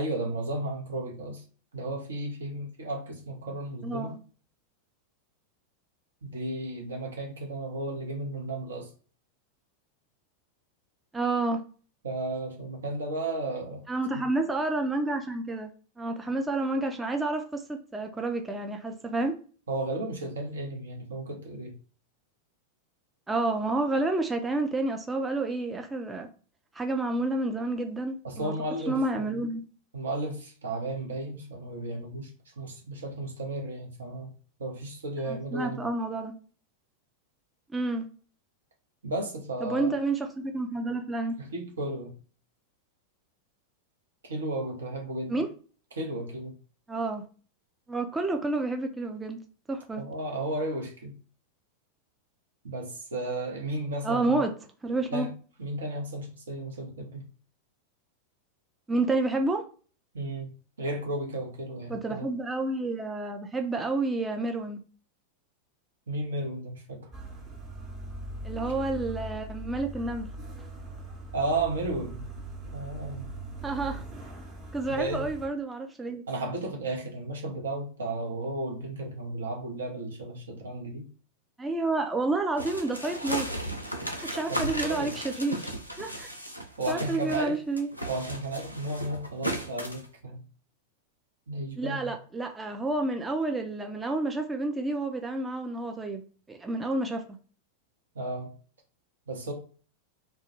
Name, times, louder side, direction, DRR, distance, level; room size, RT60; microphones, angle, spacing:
voice 1, 0.0-1.4 1.7-4.1 6.2-8.9 12.0-13.8 14.1-14.2 19.7-21.7 28.2-29.4 29.9-32.3 32.6-34.3 34.6-35.8 39.0-39.9 41.4-42.1 44.2-45.5 45.9-46.6 50.0-51.1 52.6-54.4 55.1-55.3 55.6-57.2 60.1-60.5 60.8-62.3 66.1-67.1 71.3-72.2 72.7-73.3 74.9-75.3 76.3-81.1 84.5-85.1 86.8-87.6 88.1-90.4 91.5-92.1 98.1-98.5 99.3-99.5, right 2 dB, 65° right, 2 dB, 0.7 m, -34 dB
voice 2, 3.8-4.2 11.1-11.6 13.9-15.7 16.0-19.3 23.3-26.3 26.7-28.5 28.9-29.6 35.3-36.4 37.7-38.1 39.6-41.3 45.3-45.5 46.9-47.2 47.9-49.4 49.7-50.0 54.0-54.5 54.8-55.3 58.9-59.6 61.9-64.8 68.4-70.3 73.6-74.0 74.7-76.2 81.6-83.5 84.0-85.7 86.0-86.3 86.9-87.9 91.8-96.2 96.5-97.2, right 2 dB, 10° right, 4 dB, 0.3 m, -29 dB
sound 1, 67.1-75.5, right 1 dB, 30° right, 0.8 m, -40 dB
sound 2, 82.6-87.5 87.8-90.0, equal, 90° left, 0.4 m, -35 dB
2.2 x 2.1 x 2.9 m, 0.40 s
figure-of-eight pair, 90°, 0 cm